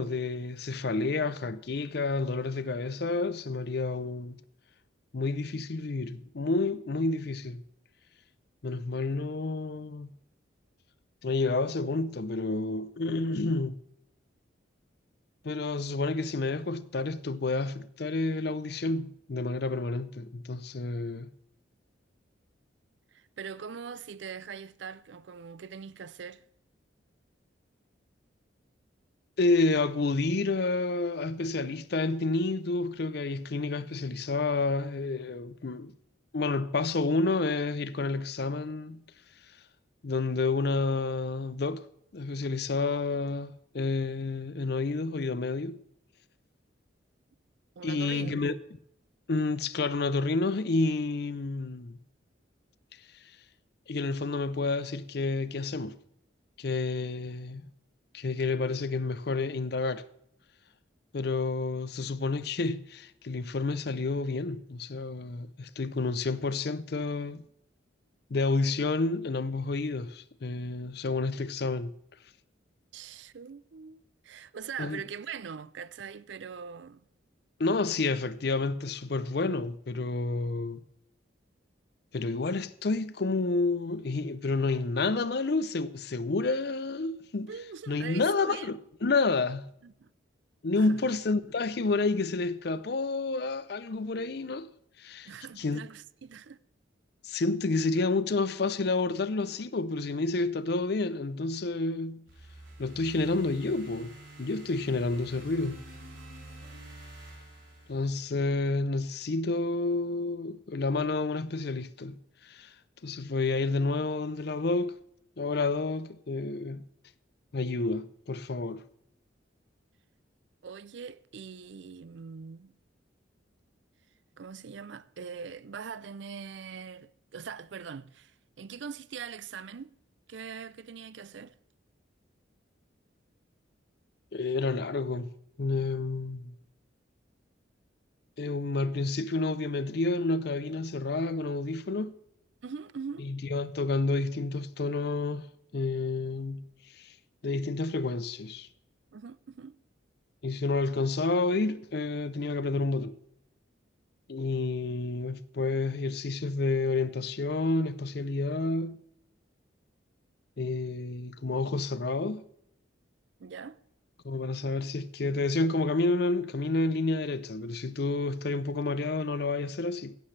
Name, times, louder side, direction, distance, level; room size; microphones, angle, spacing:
voice 1, 0.0-4.4 5.1-7.6 8.6-10.1 11.2-13.8 15.4-21.3 29.4-35.9 36.3-39.0 40.0-41.8 42.1-45.8 47.8-48.6 49.3-52.0 53.9-56.0 56.6-57.6 58.1-60.0 61.1-67.5 68.3-71.9 74.8-75.0 77.6-80.8 82.1-87.5 87.9-89.7 90.6-94.7 95.0-95.3 95.6-95.8 97.2-102.3 102.8-104.1 104.4-105.8 107.9-112.1 112.4-112.7 113.0-114.9 115.4-116.8 117.5-118.8 134.3-135.3 135.6-136.5 138.4-142.2 143.2-145.4 145.7-146.6 147.0-147.1 147.4-148.7 150.4-153.2 154.3-159.0 160.6-162.4 164.2-170.2, left 3 dB, 55° left, 0.5 m, -29 dB
voice 2, 23.1-26.4 47.8-48.4 72.9-77.0 87.5-88.7 89.8-90.1 90.8-91.0 95.2-96.6 120.6-122.7 124.4-129.9 130.3-131.6 142.6-143.3 149.1-149.8 163.4-163.8, right 6 dB, 65° right, 0.4 m, -42 dB
sound 1, 102.3-108.4, right 1 dB, 90° right, 4.8 m, -48 dB
16.5 x 11.5 x 3.3 m
head